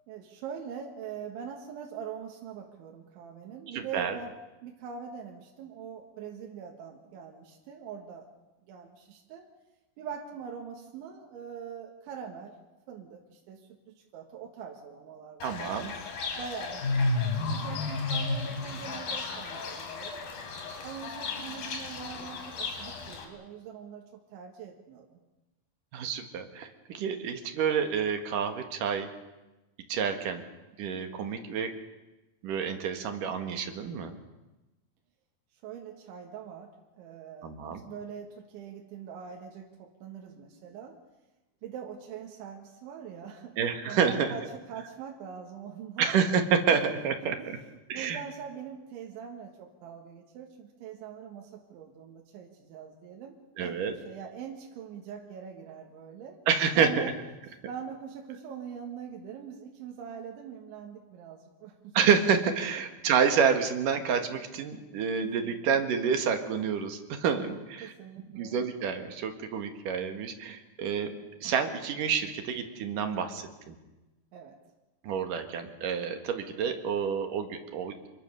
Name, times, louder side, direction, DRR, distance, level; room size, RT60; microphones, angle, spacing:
voice 1, 0.1-4.3 4.6-8.3 8.7-9.5 10.0-12.5 12.9-15.9 16.4-20.2 20.8-25.2 35.6-36.7 37.0-41.0 41.6-43.6 43.9-46.1 46.7-46.8 47.2-47.5 47.9-56.4 56.8-57.1 57.5-62.1 64.7-64.9 65.2-65.9 67.8-68.6 70.5-70.6 74.3-74.6, right 7 dB, 85° right, 1 dB, 4.1 m, -43 dB
voice 2, 3.7-4.2 15.4-15.9 25.9-29.1 29.9-30.4 30.8-31.7 32.4-34.2 37.4-37.8 43.6-44.3 46.0-47.6 47.9-48.2 53.6-53.9 56.5-57.1 61.9-67.9 68.3-71.1 71.4-73.8 75.0-78.1, right 6 dB, 55° right, 6 dB, 2.8 m, -28 dB
Fowl / Bird, 15.4-23.3, left 3 dB, 55° left, 4.1 m, -33 dB
26.5 x 22.0 x 6.9 m, 1.1 s
omnidirectional pair, 5.3 m